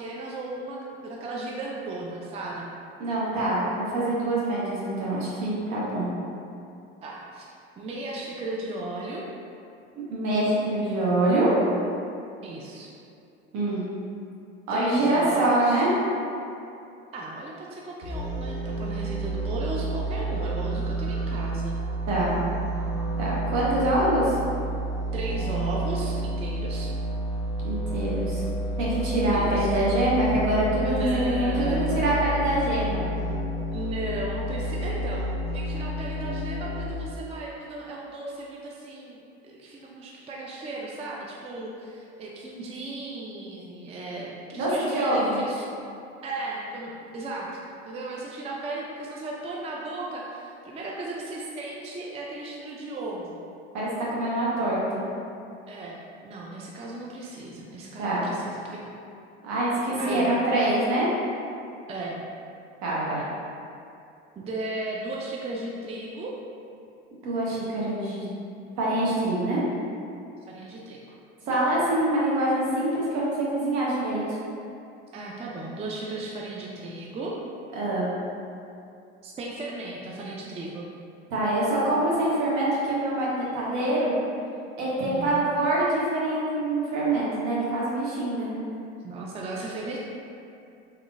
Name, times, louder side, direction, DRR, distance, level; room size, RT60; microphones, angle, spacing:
voice 1, 0.0-2.7 7.0-7.5 7.8-9.2 12.4-12.9 14.7-15.9 17.1-21.8 25.1-26.9 29.3-29.7 30.8-31.9 33.7-45.7 46.2-53.4 55.7-58.9 60.0-60.3 61.9-62.2 64.4-66.3 70.4-71.2 75.1-77.4 79.2-80.9 85.0-85.4 89.0-90.0, right 2 dB, 20° right, -3 dB, 0.4 m, -36 dB
voice 2, 3.0-6.1 10.1-11.5 13.5-13.8 14.7-15.9 22.1-22.3 23.2-24.4 27.6-28.4 28.8-33.1 44.6-45.4 53.7-55.0 58.0-58.2 59.4-61.1 62.8-63.2 67.2-68.2 68.8-69.6 71.4-74.4 77.8-78.1 81.3-84.2 84.8-88.5, right 1 dB, 60° right, -6 dB, 1.2 m, -25 dB
sound 1, 18.0-37.1, right 1 dB, 75° right, 1.0 m, -30 dB
3.7 x 3.1 x 2.5 m, 2.6 s
hypercardioid pair, 80°, 31 cm